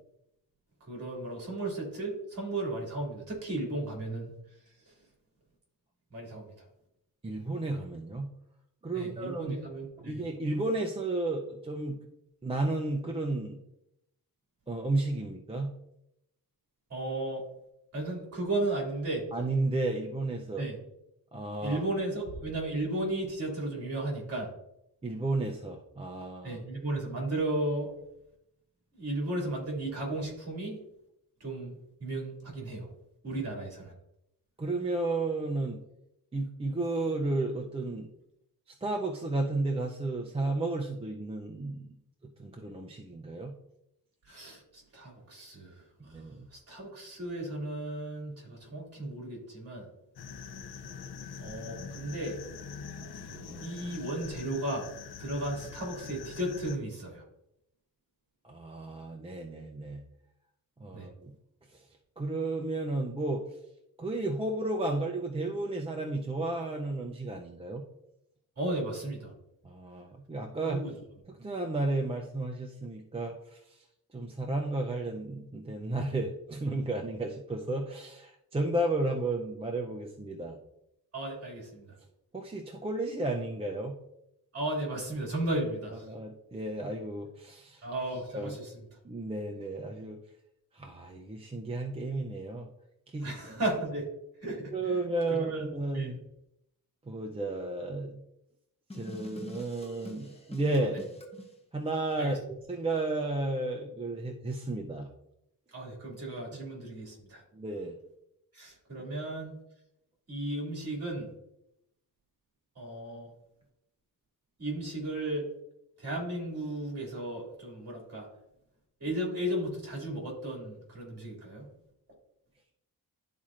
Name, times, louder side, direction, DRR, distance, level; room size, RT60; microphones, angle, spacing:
voice 1, 0.9-4.3 6.1-6.5 8.9-10.2 16.9-17.4 17.9-19.2 20.6-20.8 21.6-24.5 26.4-27.9 29.0-30.8 31.4-31.7 32.0-32.9 33.2-33.9 44.3-45.7 46.5-49.9 51.4-52.4 53.6-54.8 55.2-57.2 60.9-61.1 68.6-69.3 70.7-70.9 81.1-81.9 84.5-86.1 87.8-88.7 93.2-94.1 94.4-95.0 95.4-95.7 95.9-96.1 102.2-102.4 105.7-107.4 108.5-109.5 110.3-111.3 112.8-113.3 114.6-115.5 116.0-118.3 119.0-121.7, right 1 dB, 40° right, -1 dB, 2.4 m, -34 dB
voice 2, 7.2-8.3 8.8-9.6 10.0-12.0 12.4-13.6 14.7-15.7 19.3-20.7 21.3-21.8 25.0-26.6 34.6-35.8 36.3-38.1 38.8-41.9 42.4-43.5 46.1-46.5 53.3-53.6 58.4-60.0 60.8-61.3 61.7-61.8 62.2-63.4 64.0-67.8 69.6-70.8 71.4-73.8 74.1-80.6 82.3-83.9 86.0-87.8 88.3-88.6 89.0-90.2 90.7-92.7 93.1-93.3 94.7-96.2 97.1-98.2 98.9-101.0 101.7-105.1 107.5-108.0, right 2 dB, 15° right, 1 dB, 0.4 m, -33 dB
sound 1, 50.2-56.8, left 6 dB, 90° left, 0.6 m, -44 dB
sound 2, 98.9-101.5, equal, 15° left, 0.8 m, -45 dB
12.0 x 4.2 x 2.5 m, 0.82 s
wide cardioid pair, 175°, 38 cm